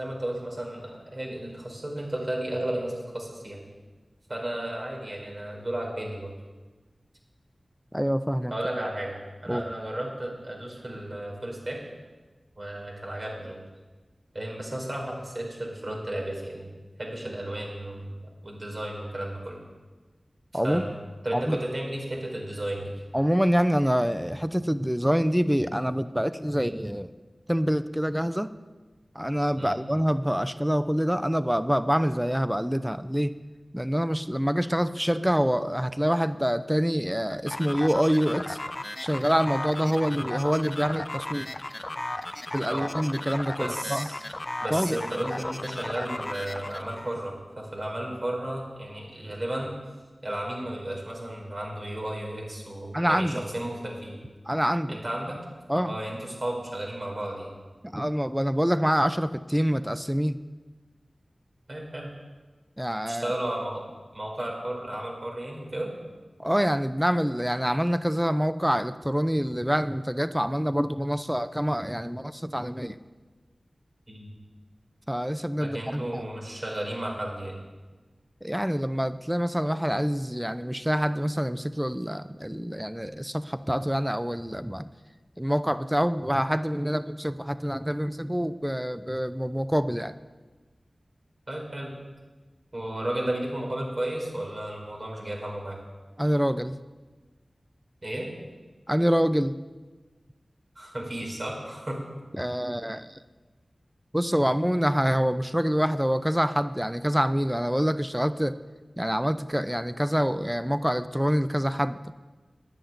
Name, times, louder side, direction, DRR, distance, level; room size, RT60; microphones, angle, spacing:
voice 1, 0.0-3.6 4.3-6.3 8.5-11.8 12.6-13.6 14.3-16.7 17.0-18.1 18.4-19.6 20.6-20.9 21.2-22.9 29.5-29.7 42.7-42.8 43.6-44.2 44.6-49.7 50.2-54.2 54.9-55.4 55.8-57.5 61.7-62.1 63.1-63.8 64.1-65.9 74.1-74.3 75.6-77.6 91.5-91.9 92.7-95.8 98.0-98.3 100.7-102.0, right 1 dB, 50° right, -1 dB, 5.1 m, -33 dB
voice 2, 7.9-8.5 9.5-9.6 20.5-20.8 21.3-21.6 23.1-27.1 27.5-28.5 29.1-33.4 33.7-38.6 39.0-41.5 42.5-44.1 44.7-45.0 52.9-53.4 54.5-55.0 55.7-55.9 57.8-60.4 62.8-63.3 66.4-73.0 75.1-76.2 78.4-84.9 85.4-90.2 96.2-96.8 98.9-99.5 102.4-103.2 104.1-108.6 109.0-112.1, equal, 5° right, 13 dB, 0.6 m, -26 dB
sound 1, 37.5-47.2, left 1 dB, 35° left, 0.8 m, -36 dB
10.5 x 10.5 x 9.5 m, 1.3 s
wide cardioid pair, 50°, 0 cm